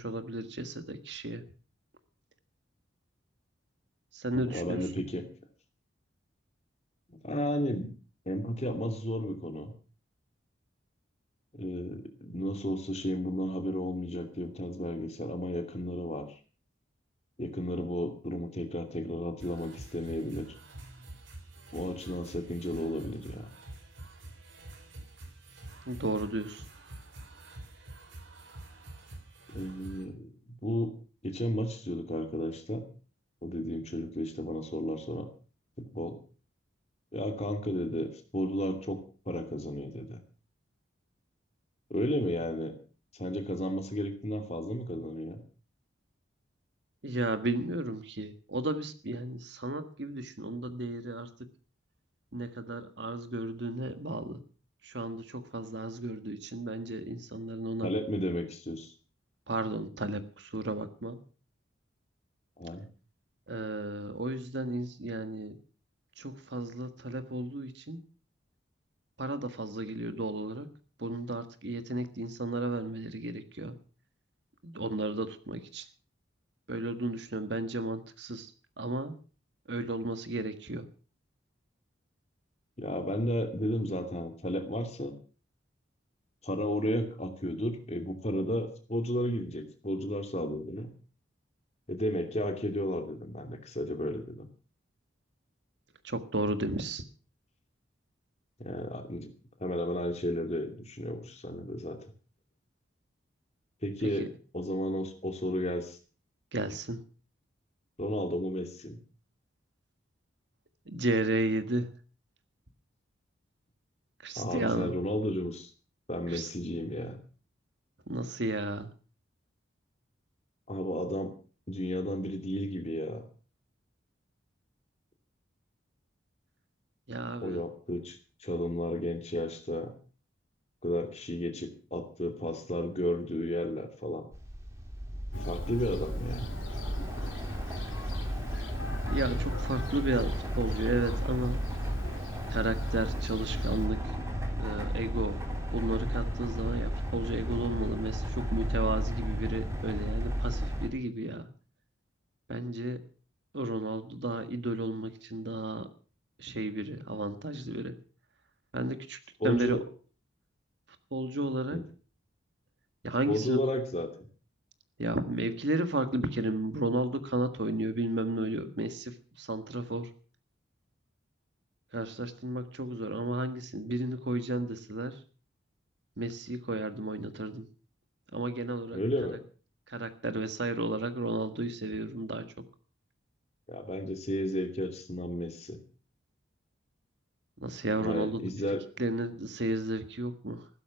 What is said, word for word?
olabilir cesede kişiye. Sen ne Ya ben de düşünüyorsun? peki. Yani empati yapması zor bir konu. Ee, Nasıl olsa şeyin bundan haberi olmayacak diye bir tarz belgesel ama yakınları var. Yakınları bu durumu tekrar tekrar hatırlamak istemeyebilir. O açıdan sakıncalı olabilir ya. Doğru diyorsun. Ee, Bu geçen maç izliyorduk arkadaşlar. O dediğim çocukla işte bana sorular soran futbol. Ya kanka dedi futbolcular çok para kazanıyor dedi. Öyle mi yani? Sence kazanması gerektiğinden fazla mı kazanıyor? Ya bilmiyorum ki. O da biz yani sanat gibi düşün. Onun da değeri artık ne kadar arz gördüğüne bağlı. Şu anda çok fazla arz gördüğü için bence insanların ona Talep mi demek istiyorsun? pardon talep kusura bakma. Ha? Ee, O yüzden ins- yani çok fazla talep olduğu için para da fazla geliyor doğal olarak. Bunun da artık yetenekli insanlara vermeleri gerekiyor. Onları da tutmak için. Böyle olduğunu düşünüyorum. Bence mantıksız ama öyle olması gerekiyor. Ya ben de dedim zaten talep varsa para oraya akıyordur. E, bu para da futbolculara gidecek. Futbolcular sağlıyor bunu. E, demek ki hak ediyorlar dedim ben de kısaca böyle dedim. Çok doğru demişsin. Yani hemen hemen aynı şeyleri de düşünüyormuş sen de zaten. Peki Peki o zaman o, o soru gelsin. gelsin. Ronaldo mu Messi mi? C R yedi Abi sen Cristiano. Ronaldo'cu musun? Ben Chris- Messi'ciyim ya. Nasıl ya? Abi adam dünyadan biri değil gibi ya. Ya O abi yaptığı ç- çalımlar genç yaşta. Bu kadar kişiyi geçip attığı paslar, gördüğü yerler falan. Farklı bir adam ya. ya çok farklı bir futbolcu evet ama karakter, çalışkanlık, e, ego bunları kattığın zaman ya futbolcu egolu olmalı. Messi çok mütevazi gibi biri böyle yani pasif biri gibi ya. Bence Ronaldo daha idol olmak için daha şey biri, avantajlı biri. Ben de küçüklükten beri Futbolcu, futbolcu olarak hı, ya futbolcu hangisini olarak zaten. ya mevkileri farklı bir kere. Ronaldo kanat oynuyor, bilmem ne oynuyor. Messi santrafor. Karşılaştırmak çok zor ama hangisini birini koyacaksın deseler Messi'yi koyardım, oynatırdım. Ama genel olarak Öyle mi? karak- karakter vesaire olarak Ronaldo'yu seviyorum daha çok. Ya bence seyir zevki açısından Messi. Nasıl ya Yani Ronaldo'nun izler frikiklerinin seyir zevki yok mu?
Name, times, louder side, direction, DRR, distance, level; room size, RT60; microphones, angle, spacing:
voice 1, 0.0-1.4 4.1-5.0 25.9-26.6 47.0-51.5 52.3-54.4 54.8-57.9 59.5-61.2 63.5-65.6 66.2-68.0 69.2-70.7 71.0-73.7 74.6-75.9 76.7-78.5 78.8-79.2 79.7-80.9 96.0-97.0 104.2-104.3 106.5-107.0 110.9-111.9 114.2-114.9 116.3-116.5 118.1-118.9 127.1-127.6 139.1-141.6 142.5-144.2 144.6-145.4 145.7-151.5 152.5-153.0 153.5-155.9 156.4-158.0 158.7-159.2 159.4-159.8 161.1-161.8 163.0-163.6 165.0-170.1 171.9-175.2 176.2-177.7 178.3-179.0 179.9-182.5 187.6-188.5 189.0-190.7, right 1 dB, 65° right, 10 dB, 1.6 m, -33 dB
voice 2, 4.5-5.2 7.1-7.9 8.3-9.7 11.5-16.3 17.4-20.5 21.7-23.5 29.5-30.9 31.2-32.9 33.4-35.3 35.8-36.2 37.1-38.1 38.3-40.2 41.9-42.7 43.2-45.4 57.8-58.9 62.6-62.9 82.8-85.1 86.4-90.9 91.9-94.5 98.6-99.3 99.6-102.1 103.8-106.0 108.0-109.0 114.4-115.7 116.1-117.2 120.7-121.3 121.7-123.3 127.4-130.0 130.8-134.3 135.3-136.5 159.4-159.8 161.7-161.8 163.3-164.1 178.9-179.4 183.7-185.8 188.0-188.8, equal, 35° left, 6 dB, 2.6 m, -33 dB
sound 1, 19.4-30.1, right 1 dB, 80° right, 3.8 m, -48 dB
sound 2, 134.3-150.9, equal, 15° right, 3.1 m, -33 dB
Thunder, 135.3-143.9, left 3 dB, 85° left, 2.6 m, -45 dB
15.5 x 12.5 x 5.9 m, 0.38 s
head